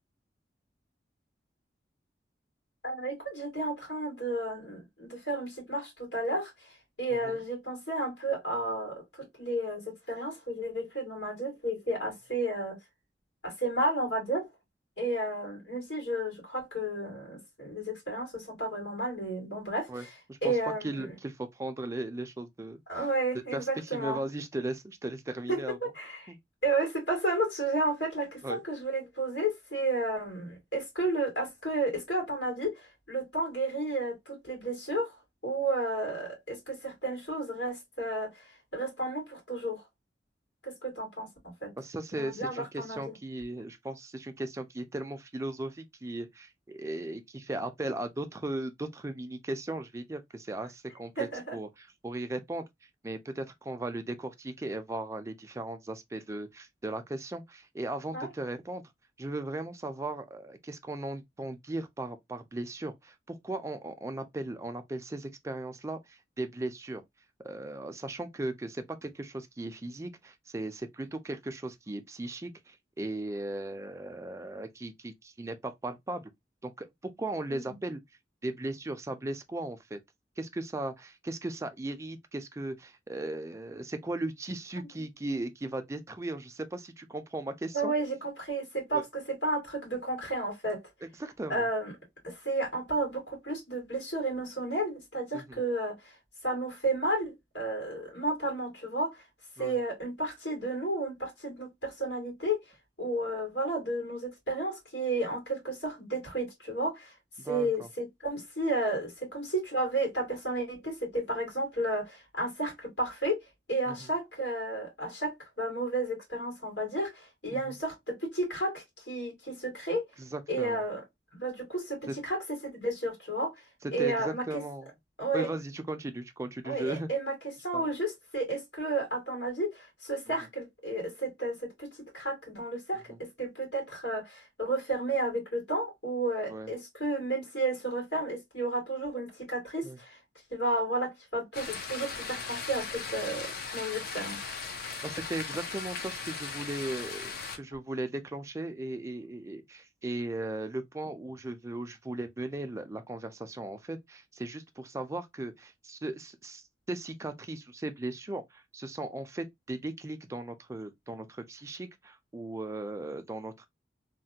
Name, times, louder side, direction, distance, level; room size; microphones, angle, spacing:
voice 1, 2.8-9.0 9.4-12.8 13.4-14.5 15.0-20.1 20.4-21.1 22.9-24.2 25.5-25.6 26.0-26.3 26.6-35.1 35.4-39.8 40.6-41.3 41.6-41.7 42.1-43.1 51.2-51.6 58.1-58.3 77.5-77.7 87.7-90.8 91.5-91.9 92.2-96.2 96.4-99.2 99.6-102.6 103.0-107.1 107.5-113.4 113.7-120.0 120.5-121.0 121.3-123.6 123.9-124.6 125.2-125.5 126.6-140.2 140.5-144.4, right 2 dB, 75° left, 2.1 m, -32 dB
voice 2, 19.9-20.6 20.8-23.1 23.5-25.8 26.3-26.4 28.4-28.6 41.8-58.8 59.2-67.0 67.4-76.3 76.6-78.0 78.4-80.0 80.4-87.9 88.9-89.0 91.0-91.7 95.3-95.6 99.6-99.8 107.4-107.9 113.9-114.0 117.5-117.8 120.2-120.8 122.1-122.2 123.8-124.9 125.3-127.1 127.7-127.9 133.1-133.2 136.5-136.7 139.8-140.0 145.0-163.7, right 2 dB, 15° right, 0.4 m, -37 dB
sound 1, 141.5-147.6, left 5 dB, 55° left, 0.6 m, -38 dB
3.2 x 2.2 x 2.7 m
head